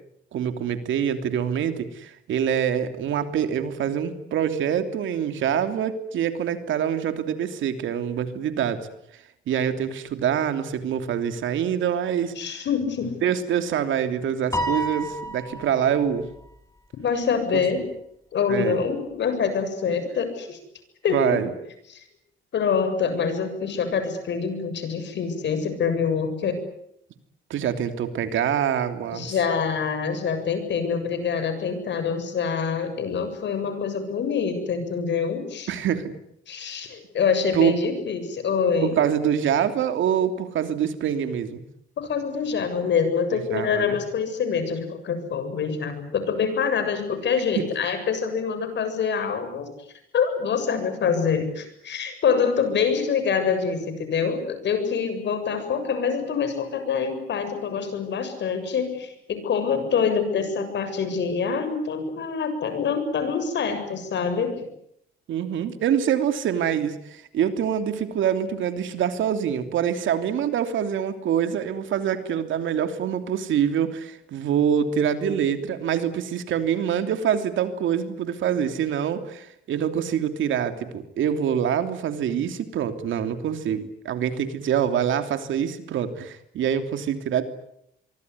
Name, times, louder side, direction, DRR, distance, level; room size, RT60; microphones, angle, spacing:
voice 1, 0.3-8.9 9.5-12.6 13.2-16.2 17.5-17.6 18.5-18.8 21.1-21.5 27.5-29.3 35.7-36.1 37.5-37.8 38.8-41.6 43.5-44.0 65.3-87.4, right 8 dB, 75° right, 8 dB, 3.1 m, -25 dB
voice 2, 12.4-13.2 14.8-14.9 17.0-17.8 18.3-20.6 21.0-21.4 21.9-22.0 22.5-26.6 29.1-35.7 36.5-38.9 42.0-49.7 50.1-64.5, left 6 dB, 65° left, 9 dB, 7.4 m, -25 dB
Piano, 14.5-16.1, equal, 15° left, 5.8 m, -29 dB
25.0 x 23.5 x 9.7 m, 0.75 s
cardioid pair, 90°, 20 cm